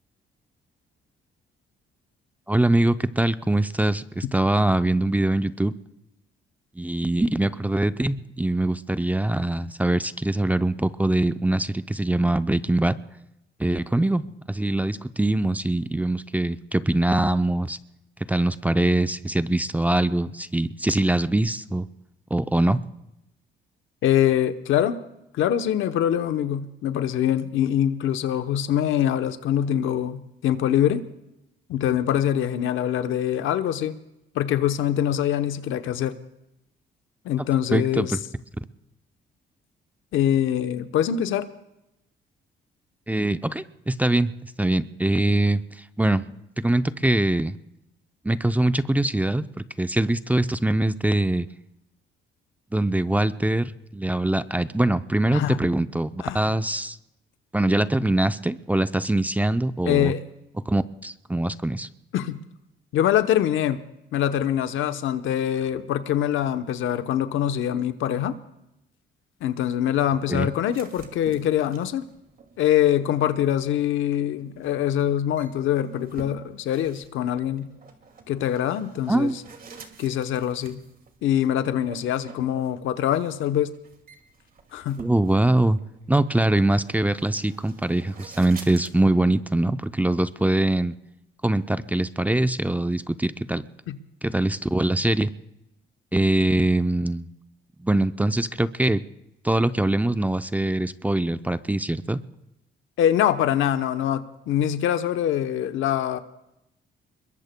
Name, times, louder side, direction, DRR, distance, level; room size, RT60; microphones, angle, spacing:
voice 1, 2.5-5.7 6.8-13.0 13.6-14.2 14.5-17.8 18.3-21.9 22.3-22.8 37.7-38.2 43.1-46.2 46.6-47.6 48.2-49.4 49.8-51.5 52.7-57.0 57.5-60.1 60.7-61.9 70.3-70.6 79.1-79.4 85.0-85.8 86.1-90.9 91.4-93.6 94.2-95.3 96.1-97.3 97.8-99.0 99.4-102.2, right 1 dB, 10° right, 12 dB, 0.5 m, -23 dB
voice 2, 24.0-25.0 25.3-31.1 31.7-33.9 34.3-36.2 37.2-38.1 40.1-41.5 55.3-55.7 56.2-56.5 59.8-60.2 62.1-62.4 62.9-63.8 64.1-68.4 69.4-72.1 72.6-77.7 78.3-79.3 80.0-80.8 81.2-83.7 84.7-85.0 93.9-94.0 103.0-106.2, left 10 dB, 80° left, 10 dB, 0.9 m, -24 dB
sound 1, 70.7-88.9, right 5 dB, 50° right, 2.2 m, -49 dB
25.5 x 22.0 x 2.2 m, 0.86 s
cardioid pair, 90°, 20 cm